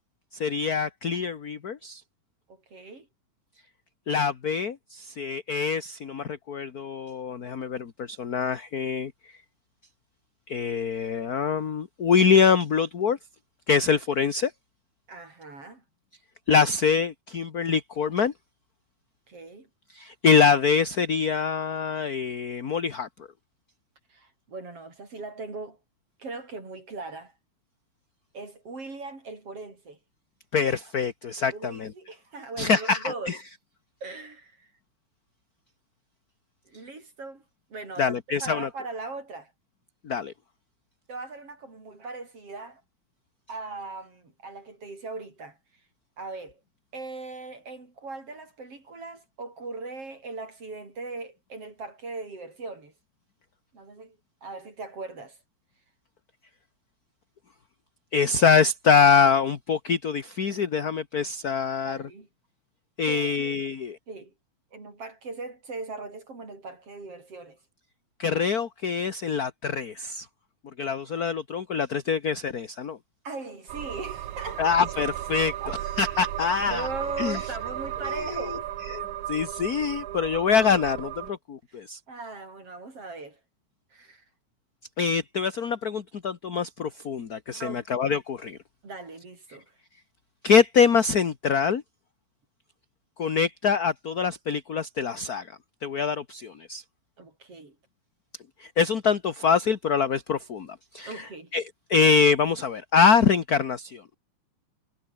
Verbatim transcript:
sería Clear Rivers. Ok. La B se, es, si no me recuerdo, déjame ver el personaje, eh, um, William Bloodworth, que es el forense. Ajá. La C, Kimberly Corman. Okay. Y la D sería eh, Molly Harper. Bueno, no, esa sí la tengo, creo que muy clara. Es William el forense. Perfecto, exactamente. Bueno, los dos. Listo. Bueno, dale, piensa una para la otra. Dale. Te voy a hacer una como muy parecida a, a la que te hice ahorita. A ver, eh, ¿en cuál de las películas ocurre el accidente de, en el parque de diversiones? No sé si, a ver si te acuerdas. Esa está un poquito difícil, déjame pensar. Sí. Eh, sí, en un parque se, se desarrolla es como en el parque de diversiones. Creo que es en la tres, porque la dos es la de los troncos y la tres tiene que ser esa, ¿no? Ay, sí. Ah, perfecto. No, estamos muy parejos. Sí, sí, pero yo voy a ganar, no te preocupes. Ah, bueno, vamos a ver. Eh, te voy a hacer una pregunta un tanto más profunda que se okay. me acaba de ocurrir. Dale, listo. ¿Qué tema central conecta a todas las películas de la saga? Te voy a dar opciones. Ok. Es un tanto fácil, pero a la vez profunda. Okay. Eh, eh, vamos a ver. A, reencarnación.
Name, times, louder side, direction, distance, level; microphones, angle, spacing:
voice 1, 0.3-2.0 4.1-9.1 10.5-13.2 13.7-14.5 16.5-18.3 19.9-23.1 30.5-31.9 32.6-33.4 38.0-38.7 40.0-40.3 58.1-62.0 63.0-64.0 68.2-70.3 70.8-73.0 74.6-76.9 77.2-77.4 78.0-78.4 78.9-82.0 85.0-88.6 90.4-91.8 93.2-96.8 98.6-101.6 101.9-104.0, left 6 dB, 40° left, 1.4 m, -24 dB
voice 2, 2.5-3.1 15.1-15.8 19.3-19.7 24.1-25.8 26.2-27.3 28.3-30.0 31.5-33.4 34.0-34.7 36.7-37.4 37.7-39.5 41.1-42.8 43.5-45.6 46.2-46.6 46.9-52.9 53.7-54.2 54.4-55.4 61.9-62.3 63.1-63.3 64.1-64.3 64.7-67.6 73.2-74.7 75.6-75.8 76.7-78.7 81.7-81.8 82.1-83.4 83.9-84.2 87.6-87.9 88.8-89.7 97.2-97.8 101.1-101.5, right 3 dB, 50° right, 6.9 m, -39 dB
sound 1, 73.7-81.3, right 12 dB, 80° right, 2.6 m, -35 dB
omnidirectional pair, 3.4 m